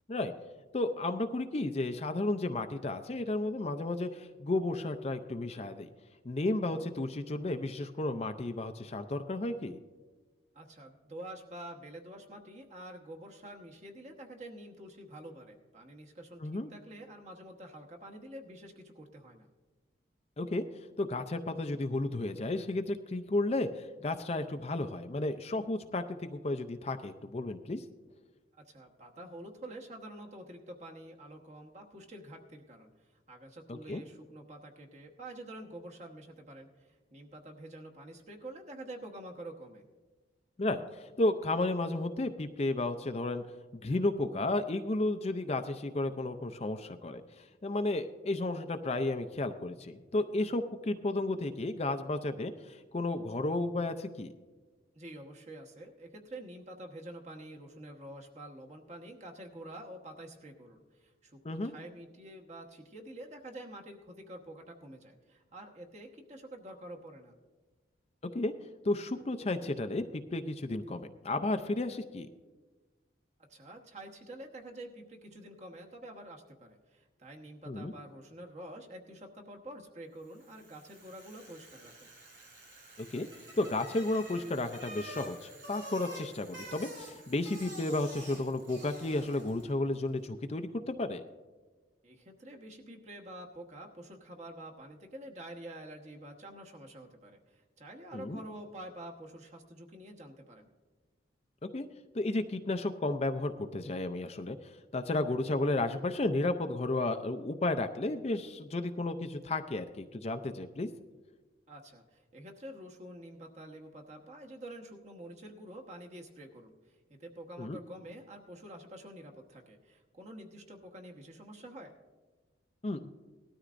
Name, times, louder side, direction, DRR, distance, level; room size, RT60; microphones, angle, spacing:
voice 1, 0.7-5.9 6.2-9.8 16.4-16.7 20.4-20.7 21.0-27.8 33.7-34.0 40.6-43.4 43.7-54.3 61.4-61.8 68.3-68.5 68.8-72.3 77.7-77.9 83.0-83.3 83.6-91.2 98.1-98.4 101.6-101.9 102.1-110.9 117.6-117.8 122.8-123.1, left 2 dB, 35° left, 9 dB, 0.4 m, -33 dB
voice 2, 10.5-19.5 28.7-39.9 54.9-67.4 73.5-82.1 92.0-100.7 111.7-121.9, right 1 dB, 35° right, 1 dB, 1.2 m, -48 dB
Bicycle, 80.3-89.7, right 1 dB, 70° right, 4.4 m, -49 dB
18.5 x 13.0 x 2.5 m, 1.3 s
head